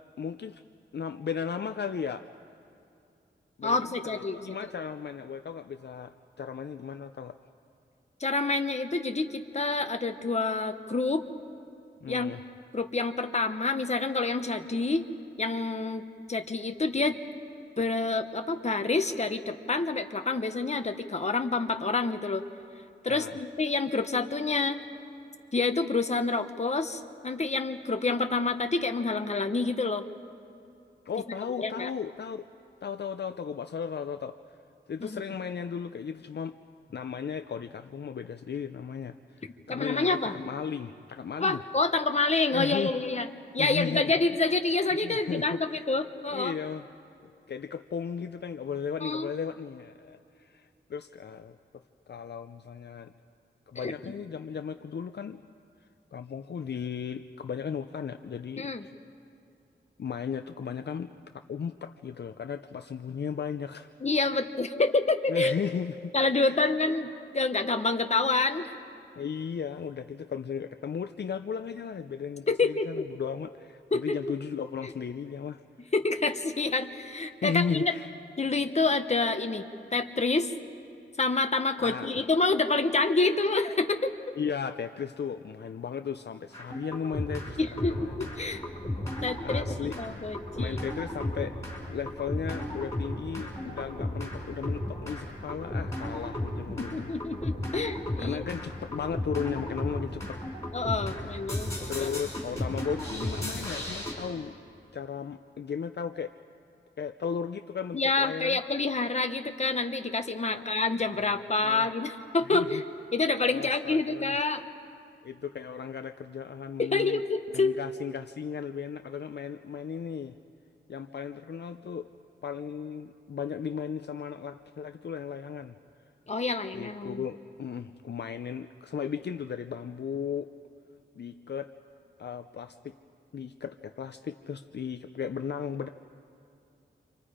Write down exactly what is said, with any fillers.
mungkin beda nama kali ya. Oh, bisa jadi. Gimana cara mainnya? Boleh tahu nggak bisa cara mainnya gimana, tahu nggak? Cara mainnya itu jadi kita ada dua grup. Hmm. Yang grup yang pertama, misalkan kalau yang jadi, yang jadi itu dia ber, apa, baris dari depan sampai belakang, biasanya ada tiga orang, empat orang gitu loh. Terus nanti yang grup satunya dia itu berusaha nerobos, nanti yang grup yang pertama tadi kayak menghalang-halangi gitu loh. Oh, bisa, tahu, ya, tahu, tahu, tahu, tahu, tahu, tahu, Pak Soalnya tahu, tahu, tahu. Itu hmm. sering mainnya dulu kayak gitu, cuma namanya kalau di kampung mau beda sendiri namanya. Kamu namanya apa? Maling, tangkap maling. Oh, tangkap maling. Oh iya iya iya. Ya ya bisa jadi, bisa jadi ya soalnya kan ditangkap itu. Oh. Iya. Kayak dikepung gitu kan, nggak boleh lewat nih, nggak boleh lewat nih. Terus kalau misalnya kebanyakan ini zaman-zamanku dulu kan kampungku di kebanyakan hutan ya, jadi hmm. mainnya tuh kebanyakan umpet gitu loh, karena tempat sembunyinya banyak. Iya betul. Kalau di hutan kan nggak gampang ketahuan. Iya, udah gitu kalau misalnya ketemu tinggal pulang aja lah, bedanya sendiri kan bodo amat. Jadi jam tujuh juga pulang sendiri ya mah. Kasihan. Kakak inget dulu itu ada ini Tetris sama Tamagotchi, ah. itu mah udah paling canggih itu mah. Iya, Tetris tuh main banget tuh, sampai seharian tuh main Tetris. Tetris, Tamagotchi. Main Tetris sampai levelnya udah tinggi, udah nggak mentok, udah mentok di kepala, ah kalah aja. Karena kan cepet banget turunnya, makin lama makin cepet. Oh, oh terus kalau Tamagotchi gimana ya? Tahu cara game tahu kayak kayak telur gitu kan bentuknya. Ya kayak pelihara gitu kan, nanti dikasih makan jam berapa gitu. Itu udah paling canggih itu Kak. Itu kayak orang gak ada kerjaan, main kasing-kasingan lebih enak, atau main main ini yang paling terkenal tuh paling banyak dimainin sama anak laki-laki tuh yang layangan. Oh ya layangan. Aku, mm, aku mainin sampai bikin tuh dari bambu diikat uh, plastik, diikat kayak plastik terus diikat kayak benang ber-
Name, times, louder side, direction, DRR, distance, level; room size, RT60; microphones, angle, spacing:
voice 1, 0.2-0.6 0.9-2.3 3.6-7.4 12.0-12.4 23.1-23.4 31.1-32.4 32.8-34.6 34.9-36.6 36.9-41.6 42.5-42.9 43.6-44.1 45.0-45.8 46.3-46.9 47.2-53.1 53.7-55.4 56.1-58.9 60.0-61.1 61.5-63.9 65.3-66.1 66.4-66.7 69.2-75.6 77.4-78.1 81.8-82.2 84.4-88.3 89.4-90.0 90.6-91.6 91.9-97.1 98.2-100.6 101.9-104.6 104.9-106.4 107.0-108.6 110.5-110.7 111.1-111.2 111.6-111.9 112.4-112.8 113.5-114.3 115.2-117.2 117.5-120.4 120.9-122.1 122.4-125.8 126.7-130.5 131.2-131.7 132.2-133.0 133.3-135.9, left 7 dB, 60° left, 8 dB, 0.5 m, -36 dB
voice 2, 3.6-4.4 8.2-11.2 12.1-12.3 12.7-15.1 15.4-17.2 17.8-22.4 23.0-24.8 25.5-30.0 31.6-31.9 35.0-35.2 39.7-40.4 41.4-43.3 43.5-46.5 49.0-49.3 53.8-54.1 58.6-58.8 64.0-65.5 66.1-68.7 72.5-73.1 73.9-74.2 75.9-77.9 78.4-79.6 79.9-80.5 81.2-84.1 87.6-88.6 89.2-90.8 96.8-98.4 100.7-102.1 107.9-114.6 116.8-117.8 126.3-127.2, left 3 dB, 35° left, 7 dB, 1.1 m, -28 dB
sound 1, 86.5-87.5 87.8-104.1, left 1 dB, 15° left, 6.7 m, -35 dB
29.5 x 26.0 x 5.0 m, 2.5 s
wide cardioid pair, 100°, 19 cm